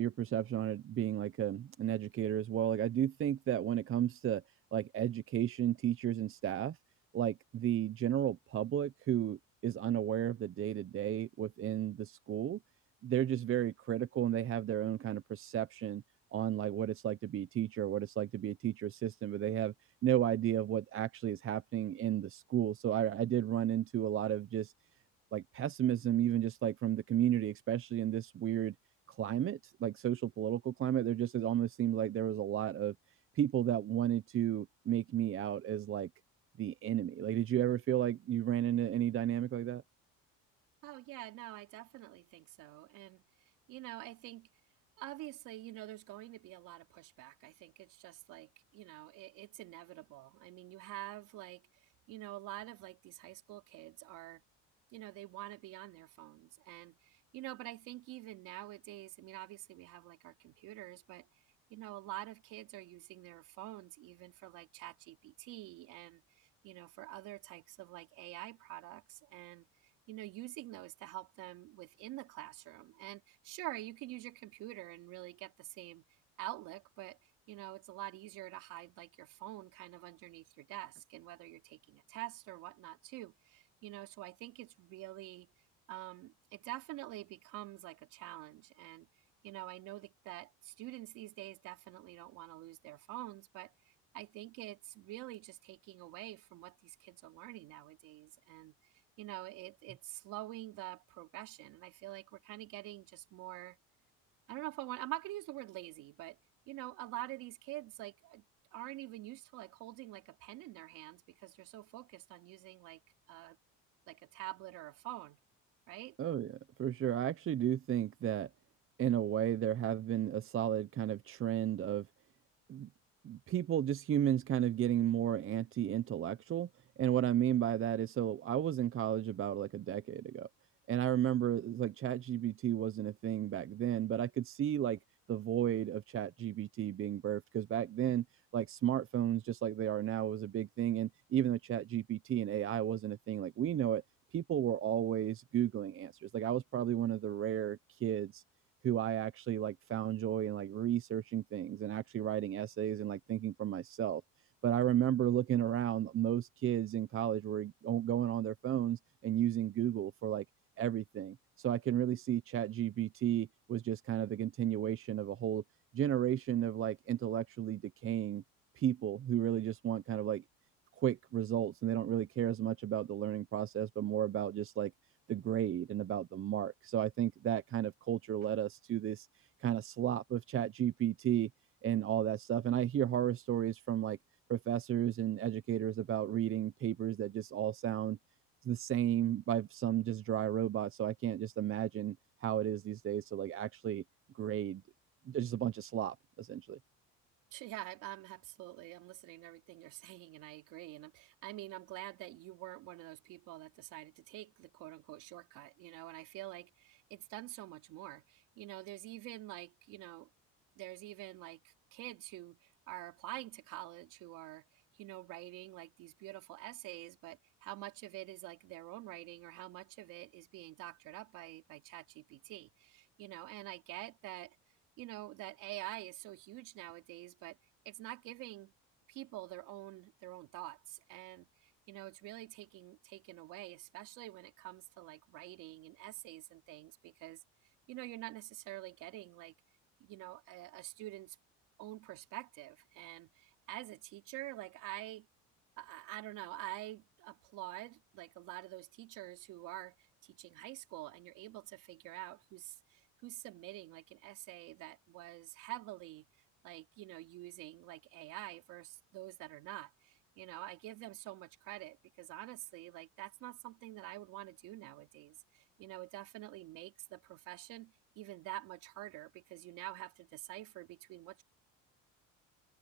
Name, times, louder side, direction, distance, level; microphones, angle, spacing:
voice 1, 0.0-4.4 4.7-6.8 7.1-12.6 13.0-16.0 16.3-19.7 20.0-24.7 25.3-28.7 29.1-32.9 33.3-36.1 36.6-39.8 116.2-116.5 116.8-118.5 119.0-122.1 122.7-122.9 123.2-126.7 127.0-130.5 130.9-135.0 135.3-138.2 138.5-144.0 144.3-148.4 148.8-154.2 154.6-160.4 160.8-165.6 165.9-168.4 168.8-170.4 171.0-174.9 175.3-179.3 179.6-181.5 181.8-184.2 184.5-188.2 188.6-192.2 192.4-194.0 194.3-194.8 195.3-196.8, right 11 dB, 40° right, 1.0 m, -33 dB
voice 2, 40.8-43.2 43.7-44.5 45.0-54.4 54.9-61.3 61.7-76.0 76.4-85.5 85.9-89.1 89.4-98.8 99.2-103.8 104.5-106.4 106.7-108.4 108.7-113.0 113.3-113.6 114.1-115.4 115.9-116.2 197.5-210.3 210.8-214.6 214.9-224.6 225.0-227.6 227.9-228.7 229.1-237.4 237.9-239.5 240.0-241.4 241.8-245.3 245.8-249.9 250.2-256.3 256.6-271.4, right 18 dB, 70° right, 3.6 m, -47 dB
supercardioid pair, 105°, 32 cm